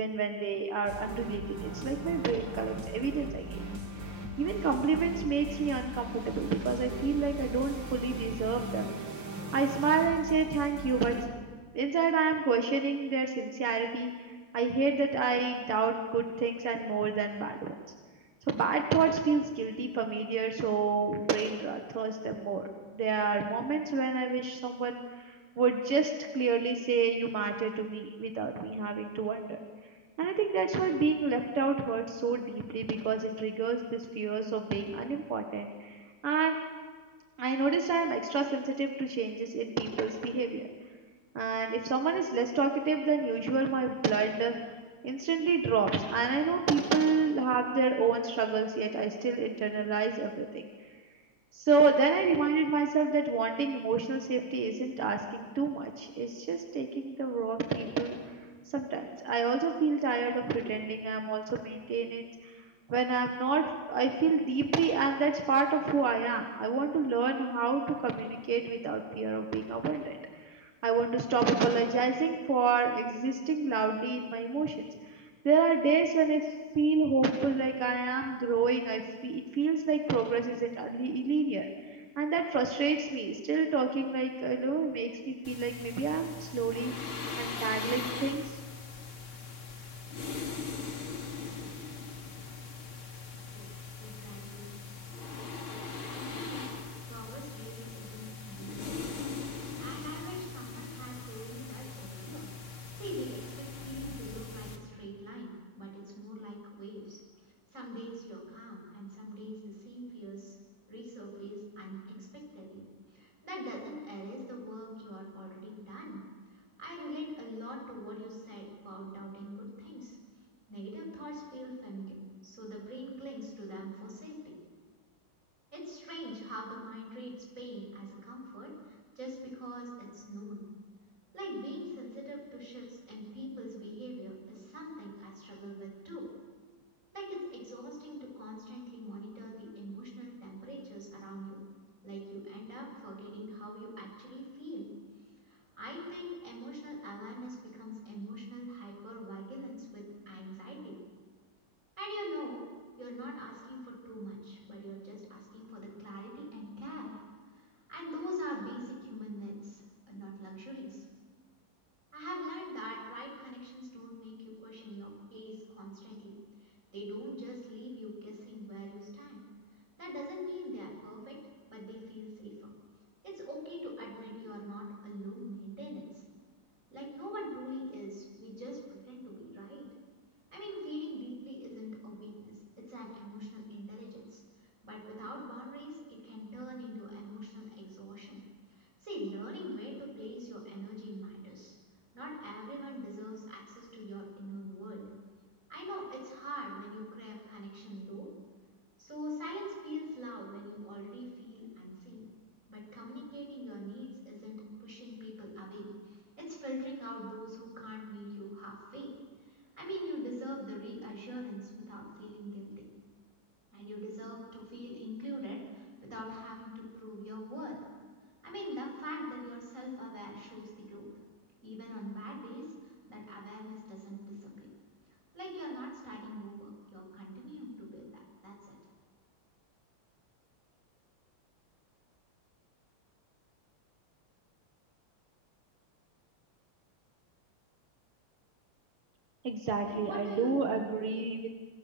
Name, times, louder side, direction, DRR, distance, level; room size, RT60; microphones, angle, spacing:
voice 1, 0.0-3.6 4.4-8.9 9.5-11.2 11.7-17.7 18.5-22.7 22.9-29.6 30.2-36.6 37.4-40.6 41.3-44.5 45.0-50.6 51.5-58.2 58.7-62.3 62.9-70.2 70.4-76.4 76.7-88.5 239.4-241.5, right 5 dB, 85° right, 5 dB, 2.6 m, -29 dB
sound 1, 0.9-11.3, right 1 dB, 60° right, 4.1 m, -39 dB
sound 2, 85.4-104.8, left 4 dB, 70° left, 3.6 m, -41 dB
voice 2, 94.0-94.7 96.1-96.7 97.1-98.9 99.8-102.5 103.0-110.6 110.9-112.3 112.5-112.8 113.1-116.2 116.5-120.2 120.7-122.1 122.4-124.4 125.7-130.6 131.3-136.3 137.1-141.6 142.0-144.9 145.5-150.9 152.0-152.6 153.0-157.2 157.5-161.0 162.1-166.3 166.6-169.4 170.0-171.4 171.7-172.7 173.2-176.2 176.9-179.9 180.5-188.4 188.7-191.7 192.1-195.0 195.7-198.3 199.0-202.3 202.7-209.1 209.4-212.7 213.7-217.7 218.4-221.1 221.6-224.7 225.3-228.8 239.8-240.8, equal, 35° right, 0 dB, 8.4 m, -43 dB
28.0 x 27.5 x 7.2 m, 1.5 s
omnidirectional pair, 2.4 m